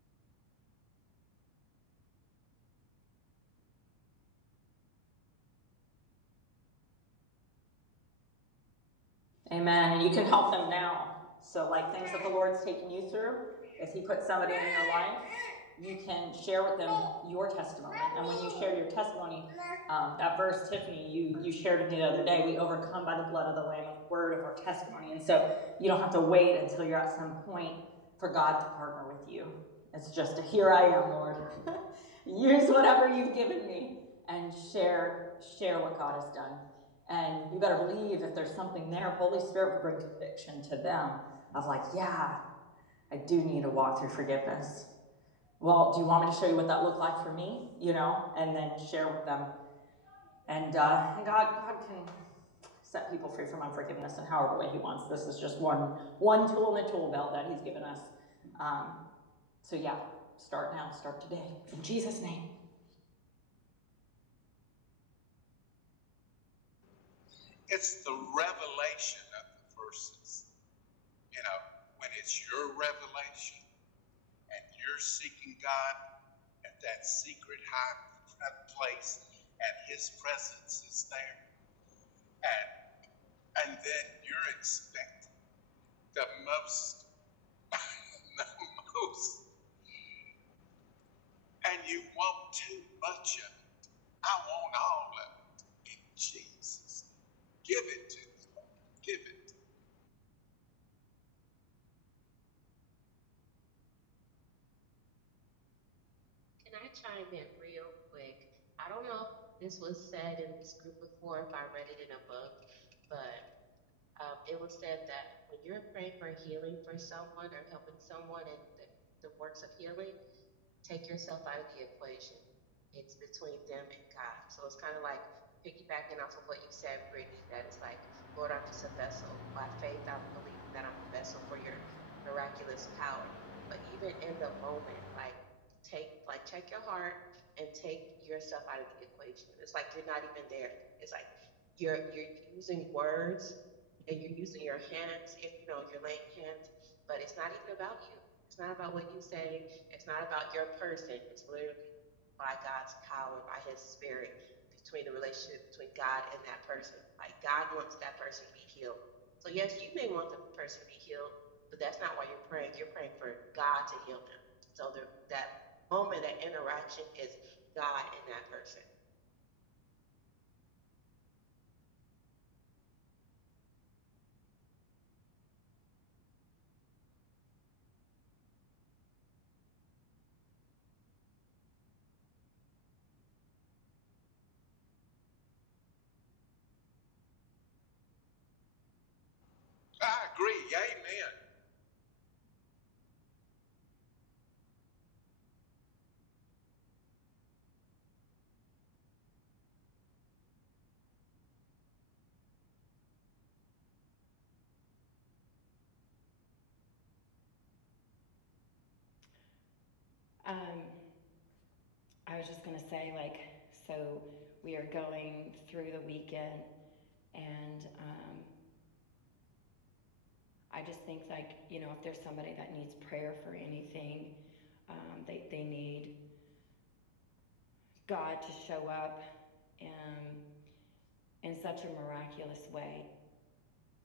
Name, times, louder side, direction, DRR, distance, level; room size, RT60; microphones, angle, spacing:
voice 1, 9.5-11.1 11.5-13.4 13.7-27.7 28.2-29.5 29.9-33.9 34.3-35.1 35.4-36.6 37.1-41.2 41.5-42.4 43.1-44.8 45.6-49.5 50.1-50.2 50.5-52.2 52.9-55.9 56.2-58.0 58.6-58.9 59.6-60.0 60.4-62.4, equal, 30° right, 1 dB, 1.2 m, -31 dB
voice 2, 67.3-69.4 69.8-70.4 71.3-71.6 72.0-73.6 74.5-76.0 76.6-78.0 78.4-79.2 79.6-81.4 82.4-82.7 83.5-85.1 86.1-86.9 87.7-89.4 89.9-90.3 91.6-93.5 94.2-95.3 95.9-97.0 97.6-98.3 98.6-98.7 99.0-99.2 190.0-191.3, left 12 dB, 80° left, 12 dB, 2.0 m, -38 dB
voice 3, 106.7-108.3 108.8-109.3 109.6-110.9 111.2-113.4 114.2-118.9 119.2-120.1 120.8-122.4 122.9-125.2 125.6-131.8 132.2-133.3 133.7-135.3 135.8-137.2 137.6-141.5 141.8-143.5 144.1-148.2 148.6-151.2 151.5-151.7 152.4-154.5 154.8-156.9 157.2-159.0 159.4-160.3 160.6-161.3 161.8-164.4 164.7-165.5 165.9-168.8, right 7 dB, 70° right, 7 dB, 1.8 m, -42 dB
sound 1, 126.6-135.3, left 2 dB, 50° left, 5.0 m, -50 dB
voice 4, 210.4-211.0 212.3-216.7 217.3-218.5 220.7-226.1 228.1-229.4 229.8-230.4 231.4-233.0, left 5 dB, 65° left, 5 dB, 1.9 m, -44 dB
21.5 x 16.0 x 3.7 m, 1.2 s
omnidirectional pair, 3.7 m